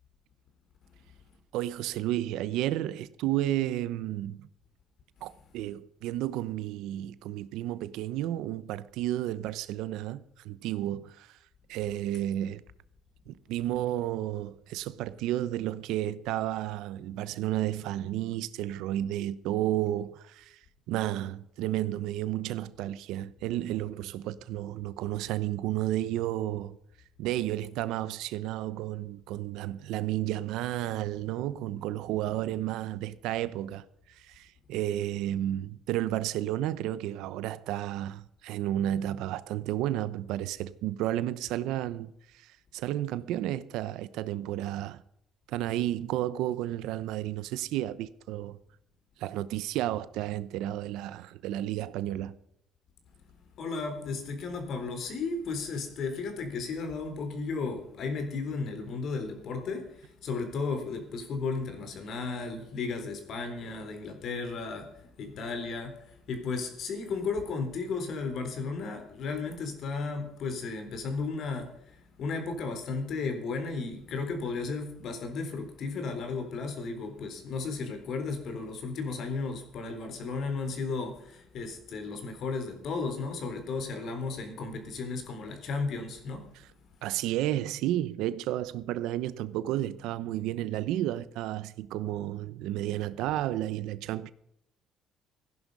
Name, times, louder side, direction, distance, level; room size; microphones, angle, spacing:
voice 1, 1.5-4.5 5.2-11.4 11.7-12.6 13.3-20.6 20.9-26.8 27.2-33.8 34.2-45.0 45.5-48.6 49.2-52.3 86.5-86.7 87.0-94.3, right 13 dB, 85° right, 0.9 m, -32 dB
voice 2, 53.6-64.9 65.2-86.5, left 4 dB, 55° left, 3.9 m, -34 dB
15.5 x 11.0 x 5.5 m
cardioid pair, 145°, 0 cm